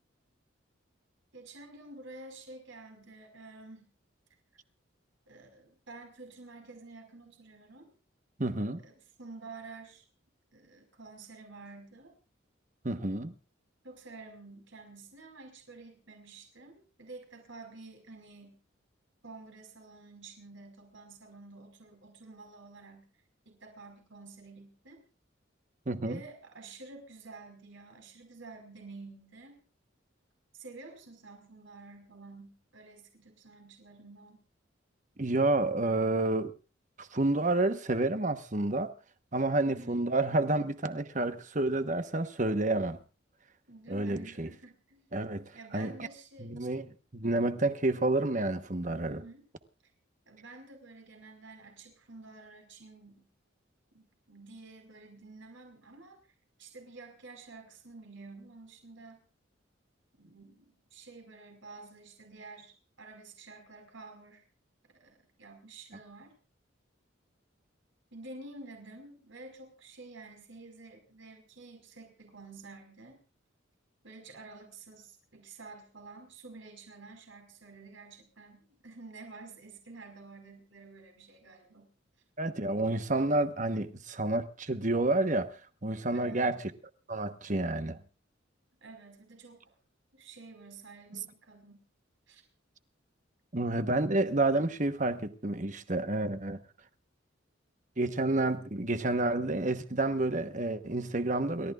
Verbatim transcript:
Geçen gün buraya şey geldi. e, e, Ben kültür merkezine yakın oturuyorum. Hı hı. E, Funda Arar e, konseri vardı. Hı hı. Çok severim kendisini ama hiç böyle gitmemiştim. Bir de ilk defa bir hani kongre salonunun içinde, toplantı salonunda otur, oturmalı olarak ilk defa bir konsere gittim. Hı hı. Ve aşırı güzeldi ya. Aşırı güzel bir deneyimdi. Seviyor musun sen Funda Arar falan? Öyle eski Türk sanatçılarından. Ya e, Funda Arar'ı severim aslında. Ama hani Hı hı. Funda Arar'dan bir tane şarkı söyle dersen söyleyemem. Değil Öyle bir mi? şey. Evet. Ya Hani ben de şey, dinlemeyi, dinlemekten keyif alırım yani Funda hı Arar'ı. hı. Ya ben de böyle genelde hani açıp Fundalar açayım diye böyle dinlemem ama işte bir Yak Yer şarkısını biliyorum. Onun dışında ım, şey böyle bazı işte diğer arabesk şarkıları cover e, yapmışlığı var. Bir deneyeyim dedim ve çok şey yani seyir ze- zevki yüksek bir konserdi. Böyle hiç aralıksız iki saat falan su bile içmeden şarkı söyledi. Gerçekten ne varsa eskilerde var dedikleri böyle bir şey galiba. Evet ya o insanlar hani sanatçı diyorlar ya o insanlar Evet, gerçekten sanatçı yani. evet. Bir de çok şey böyle saygılı bir kadın. Ve ben de daha demin şeyi fark ettim işte. Geçenler, geçenlerde eskiden böyle e, Instagram'da böyle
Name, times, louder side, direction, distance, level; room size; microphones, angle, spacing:
voice 1, 1.3-3.9 5.3-7.9 8.8-10.1 10.5-12.1 13.8-18.6 19.2-23.1 23.5-25.0 26.0-29.6 30.5-34.4 39.7-40.0 43.7-45.0 45.5-46.6 49.1-49.5 50.3-53.3 53.9-56.2 56.6-59.2 60.1-64.4 64.8-66.3 68.1-73.2 74.0-81.9 86.1-86.5 88.8-89.6 90.1-91.8 92.3-92.4, right 3 dB, 75° right, 5.2 m, -50 dB
voice 2, 8.4-8.8 12.8-13.3 25.9-26.2 35.2-36.5 37.0-38.9 39.3-43.0 43.9-44.5 45.1-46.1 46.4-49.2 82.4-86.7 87.1-88.0 91.1-91.2 93.5-96.6 98.0-101.7, right 2 dB, 40° right, 1.1 m, -29 dB
29.5 x 14.0 x 2.5 m
head